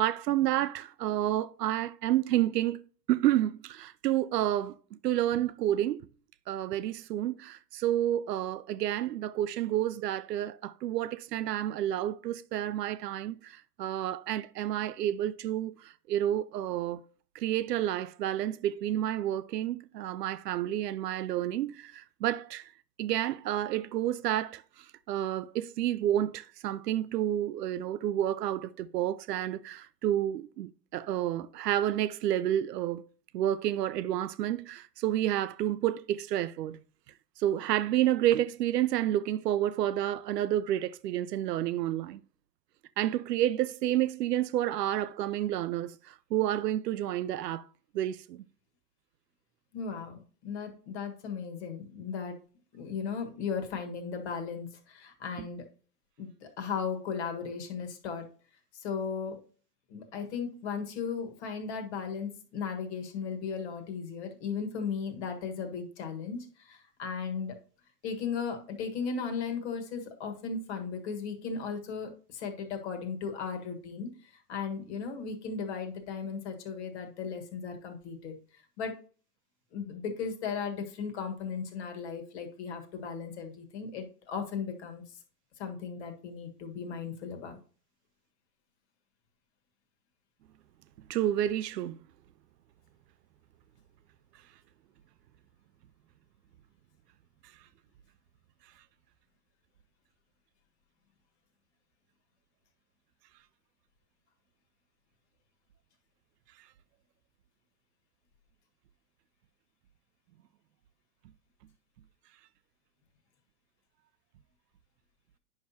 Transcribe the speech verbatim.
Apart from that, uh, I am thinking to uh, to learn coding uh, very soon. So uh, again, the question goes that uh, up to what extent I am allowed to spare my time, uh, and am I able to, you know uh, create a life balance between my working, uh, my family, and my learning. But again, uh, it goes that uh, if we want something to, uh, you know to work out of the box, and to uh, uh, have a next level uh, working or advancement, so we have to put extra effort. So had been a great experience, and looking forward for the another great experience in learning online, and to create the same experience for our upcoming learners who are going to join the app very soon. Wow, that that's amazing that you know you're finding the balance and th- how collaboration is taught. So I think once you find that balance, navigation will be a lot easier. Even for me, that is a big challenge. And taking a taking an online course is often fun because we can also set it according to our routine, and you know we can divide the time in such a way that the lessons are completed. But b- because there are different components in our life, like we have to balance everything, it often becomes something that we need to be mindful about. True, very true.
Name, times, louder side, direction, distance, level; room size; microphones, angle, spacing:
voice 1, 0.0-2.8 3.1-6.0 6.5-17.0 17.3-22.7 23.0-33.0 33.3-36.8 37.4-42.2 43.0-47.7 47.9-48.4 91.1-92.0, right 12 dB, 70° right, 0.6 m, -30 dB
voice 2, 49.7-52.3 52.7-55.6 56.2-58.3 58.7-59.4 59.9-67.5 68.0-79.0 79.7-85.2 85.6-87.6, left 6 dB, 40° left, 1.6 m, -36 dB
9.5 x 5.9 x 2.8 m
hypercardioid pair, 160°, 50 cm